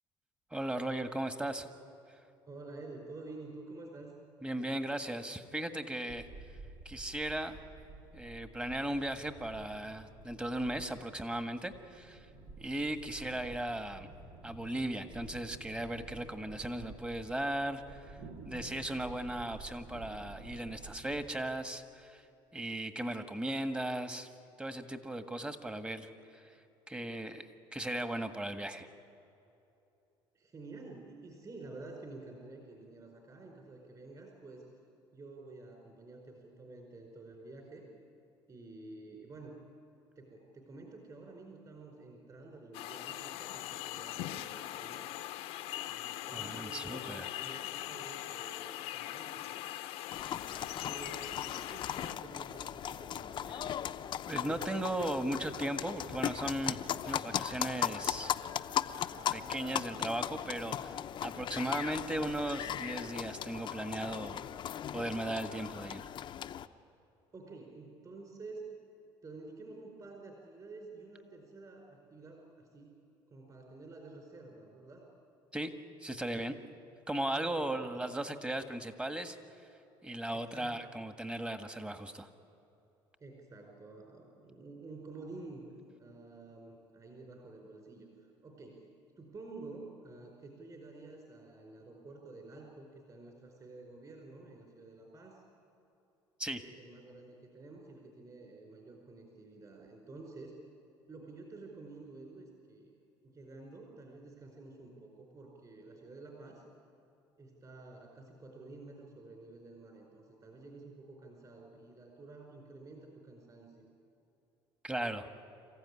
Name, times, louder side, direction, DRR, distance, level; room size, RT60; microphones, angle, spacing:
voice 1, 0.5-1.7 4.4-6.3 6.8-7.6 8.1-12.3 12.6-14.1 14.4-18.2 18.4-22.2 22.5-24.3 24.6-26.5 26.9-27.5 27.7-28.9 46.3-47.3 54.3-58.4 59.2-64.4 64.9-66.0 75.5-75.7 76.0-76.5 77.1-79.4 80.0-82.3 96.4-96.6 114.8-115.3, right 1 dB, 10° right, 8 dB, 1.6 m, -37 dB
voice 2, 2.5-4.1 13.0-13.5 30.3-34.6 35.1-37.9 38.5-39.6 40.1-45.1 45.9-49.5 50.1-53.7 67.3-68.7 69.2-72.9 73.3-75.1 77.4-77.9 80.3-80.9 83.2-88.9 89.2-95.4 96.5-100.6 101.1-102.9 103.2-106.6 107.4-113.9, right 3 dB, 35° right, 1 dB, 4.7 m, -50 dB
sound 1, 6.1-21.3, right 2 dB, 80° right, 3.5 m, -51 dB
sound 2, 42.7-52.1, left 14 dB, 80° left, 0.9 m, -41 dB
sound 3, 50.1-66.7, left 10 dB, 50° left, 0.7 m, -38 dB
27.0 x 15.0 x 9.8 m, 2.9 s
supercardioid pair, 95°, 10 cm